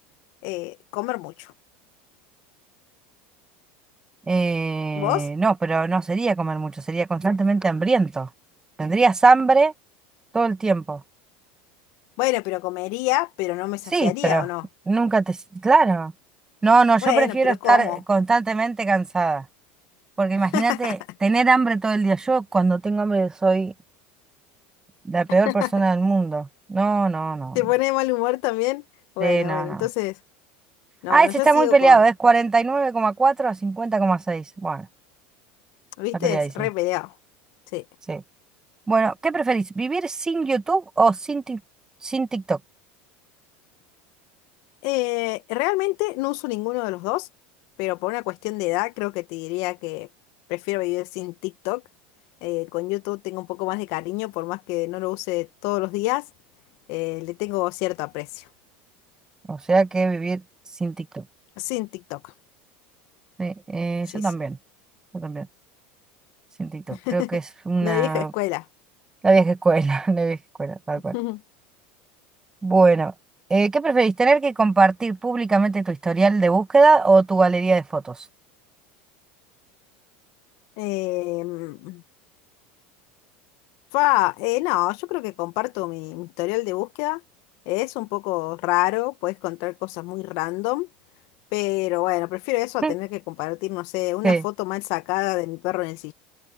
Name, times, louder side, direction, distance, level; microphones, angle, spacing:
voice 1, 0.4-1.5 4.9-5.3 12.2-14.6 17.0-18.0 20.4-21.0 25.4-25.7 27.5-28.8 29.2-30.2 31.0-32.0 36.0-37.1 37.7-37.8 44.8-47.3 47.8-50.1 50.5-51.8 52.4-56.3 56.9-58.4 61.6-62.3 64.1-64.3 66.9-67.3 67.8-68.6 71.1-71.4 80.8-82.0 83.9-87.2 87.7-90.9 91.5-96.1, left 22 dB, 60° left, 0.7 m, -26 dB
voice 2, 4.3-8.3 8.8-9.7 10.3-11.0 13.9-14.4 14.9-15.4 15.6-16.1 16.6-19.4 20.2-23.7 25.1-27.6 29.2-29.8 31.1-34.9 36.2-36.7 38.1-38.2 38.9-41.6 42.0-42.6 59.5-60.4 60.8-61.2 63.4-64.6 65.1-65.5 66.6-68.3 69.2-71.1 72.6-73.1 73.5-78.2 92.8-92.9 94.2-94.4, right 3 dB, 10° right, 1.2 m, -20 dB
supercardioid pair, 140°, 5 cm